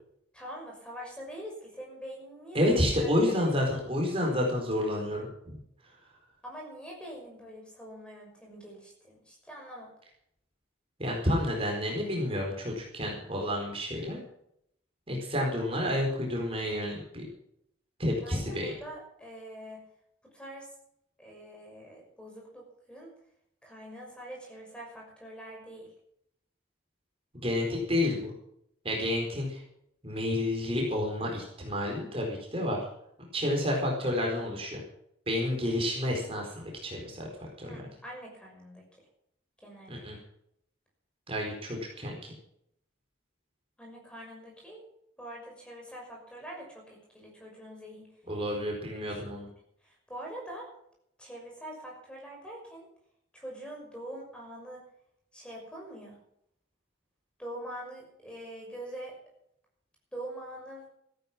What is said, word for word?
Tamam da savaşta değiliz ki. Senin beynin niye Evet böyle bir işte o yüzden yönteme zaten o yüzden zaten zorlanıyorum. Ama niye beynin böyle bir savunma yöntemi geliştirmiş ki anlamadım. Yani tam nedenlerini bilmiyorum. Çocukken olan bir şeyler. Ekstrem durumlara ayak uydurmaya yönelik bir tepkisi Bence beyin. burada eee, bu tarz eee, bozuklukların kaynağı sadece çevresel faktörler değil. Genetik değil bu. Ya genetiğin meyilli olma ihtimali tabii ki de var. Çevresel faktörlerden oluşuyor. Beynin gelişimi esnasındaki çevresel Hı, faktörlerden. anne karnındaki Hı hı. genellikle. Hayır çocukken ki. Anne karnındaki bu arada çevresel faktörler de çok etkili çocuğun zihin Olabilir bilmiyordum onu. gelişimini. Bu arada çevresel faktörler derken çocuğun doğum anı şey yapılmıyor. Doğum anı e, göze doğum anı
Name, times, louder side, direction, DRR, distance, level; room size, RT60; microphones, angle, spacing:
voice 1, 0.3-2.6 3.0-3.6 6.4-9.9 18.2-19.8 20.3-20.7 21.2-23.1 23.6-25.9 37.6-38.8 39.6-40.0 43.8-44.8 45.2-48.1 48.7-49.5 49.8-50.7 51.2-52.9 53.3-54.8 55.3-56.2 57.4-59.2 60.1-60.9, right 1 dB, 5° left, -1 dB, 6.0 m, -44 dB
voice 2, 2.5-5.5 11.0-14.2 15.1-17.2 18.0-18.7 27.3-28.3 28.8-29.6 30.0-32.8 33.3-34.8 35.3-37.7 39.9-40.2 41.3-42.3 48.3-49.5, left 1 dB, 30° right, 0 dB, 4.6 m, -30 dB
15.5 x 13.0 x 6.1 m, 0.73 s
head